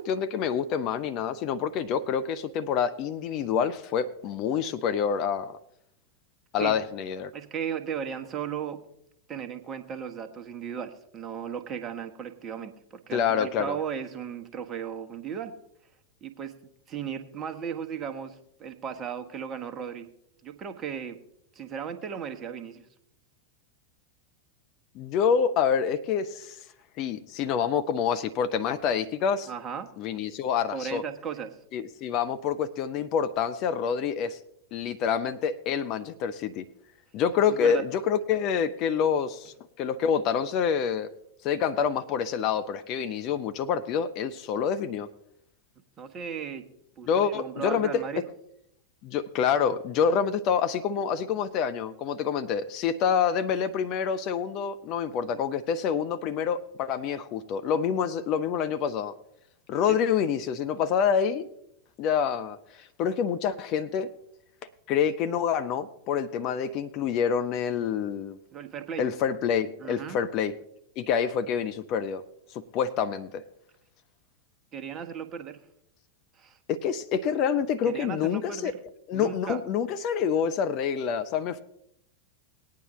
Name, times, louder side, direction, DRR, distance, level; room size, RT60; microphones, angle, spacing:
voice 1, 0.0-5.6 6.5-7.3 13.1-13.8 24.9-26.6 27.0-29.5 30.0-31.0 31.7-34.4 34.7-36.6 37.1-41.1 41.4-45.1 47.1-48.0 49.0-59.1 59.7-61.5 62.0-64.1 64.9-68.4 69.0-70.5 71.0-72.2 72.5-73.4 76.7-78.7 79.1-81.6, left 7 dB, 40° left, 11 dB, 0.6 m, -27 dB
voice 2, 7.3-8.8 9.3-15.5 16.2-16.6 16.9-20.1 20.4-21.2 21.5-22.8 29.5-29.9 30.7-31.6 37.5-37.8 46.0-46.6 47.0-48.2 59.9-60.0 68.5-69.0 69.8-70.2 74.7-75.6 76.4-76.6 77.8-78.8 79.1-79.6, right 7 dB, 30° right, 7 dB, 1.1 m, -36 dB
19.0 x 9.5 x 3.1 m, 0.75 s
figure-of-eight pair, 90°, 0 cm